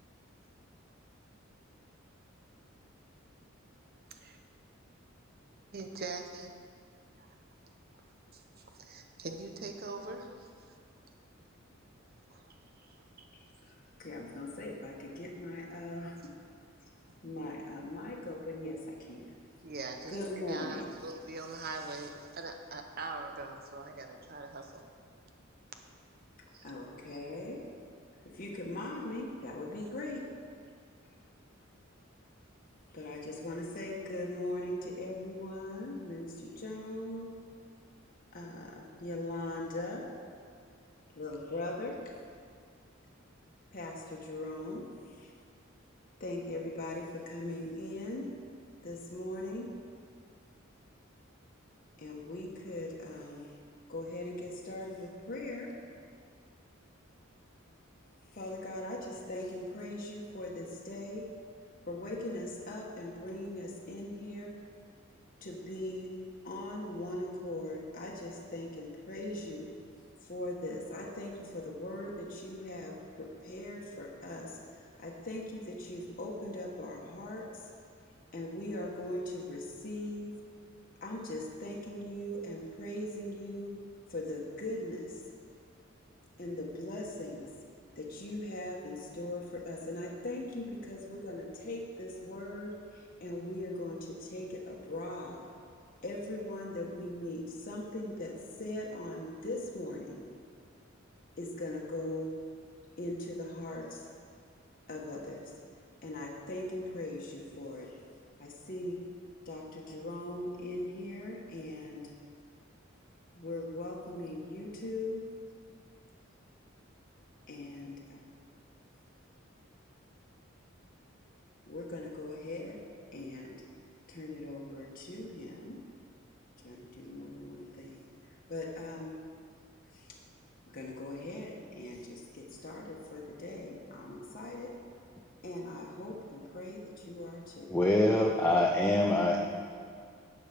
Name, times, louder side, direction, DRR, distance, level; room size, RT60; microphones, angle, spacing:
voice 1, 5.7-6.6 7.2-7.3 8.3-8.4 8.7-10.5 12.3-13.3 19.6-24.8 26.5-26.7, right 3 dB, 50° right, 5 dB, 0.9 m, -43 dB
voice 2, 14.0-16.3 17.2-19.2 20.1-20.9 26.6-27.6 28.3-30.2 32.9-37.3 38.3-40.0 41.2-42.0 43.7-44.8 45.1-45.3 46.2-48.3 48.8-49.7 52.0-53.4 53.9-55.7 58.3-61.3 61.9-64.5 65.4-66.1 66.4-69.7 70.3-74.6 75.0-77.4 78.3-80.3 81.0-83.7 84.1-85.1 86.4-87.5 87.9-95.4 96.0-98.3 98.6-100.2 101.4-102.3 103.0-104.0 104.9-105.5 106.0-107.9 108.4-109.0 109.4-112.0 113.3-115.2 117.5-118.3 121.7-122.8 123.1-123.6 124.1-125.8 126.6-128.0 128.5-129.1 129.9-130.1 130.7-134.7 135.4-137.8, left 1 dB, 45° left, -2 dB, 1.3 m, -40 dB
voice 3, 137.7-139.4, left 1 dB, 10° left, -1 dB, 0.6 m, -25 dB
11.0 x 7.5 x 5.1 m, 2.2 s
head